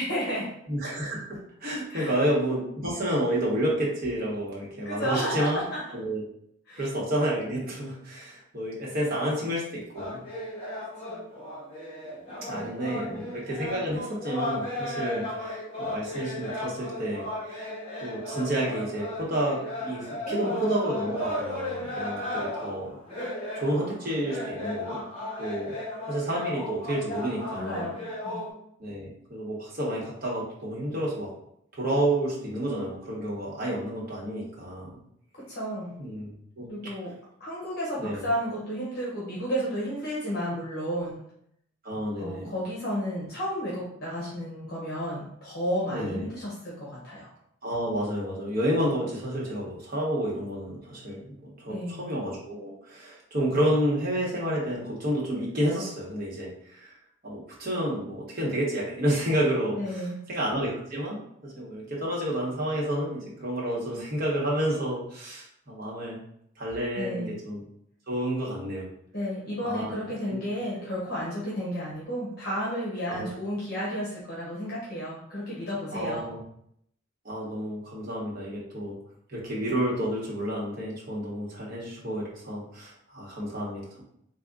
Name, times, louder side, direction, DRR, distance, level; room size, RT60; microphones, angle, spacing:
voice 1, 0.0-0.5 1.9-2.2 4.8-5.8 6.7-6.9 9.4-9.6 11.0-11.2 12.4-13.3 20.2-20.5 27.5-28.5 35.3-36.0 36.7-37.1 37.4-41.2 42.2-47.3 51.7-52.0 59.8-60.2 67.0-67.4 69.1-76.3, equal, 50° left, -6 dB, 1.0 m, -32 dB
voice 2, 0.7-5.6 5.9-6.2 6.8-10.2 12.4-17.7 18.0-19.6 19.8-22.9 23.5-25.0 25.4-25.8 26.1-27.9 28.8-31.3 31.8-35.0 36.0-36.7 38.0-38.3 41.8-42.5 45.9-46.3 47.6-56.9 57.2-60.0 60.3-66.2 66.6-67.6 68.1-68.9 69.6-70.0 70.3-70.4 73.1-73.3 75.9-76.4 77.2-79.0 79.3-84.0, right 1 dB, 45° right, -4 dB, 1.1 m, -30 dB
sound 1, 9.9-28.5, left 1 dB, 25° left, 1.0 m, -35 dB
3.5 x 2.3 x 3.8 m, 0.72 s
head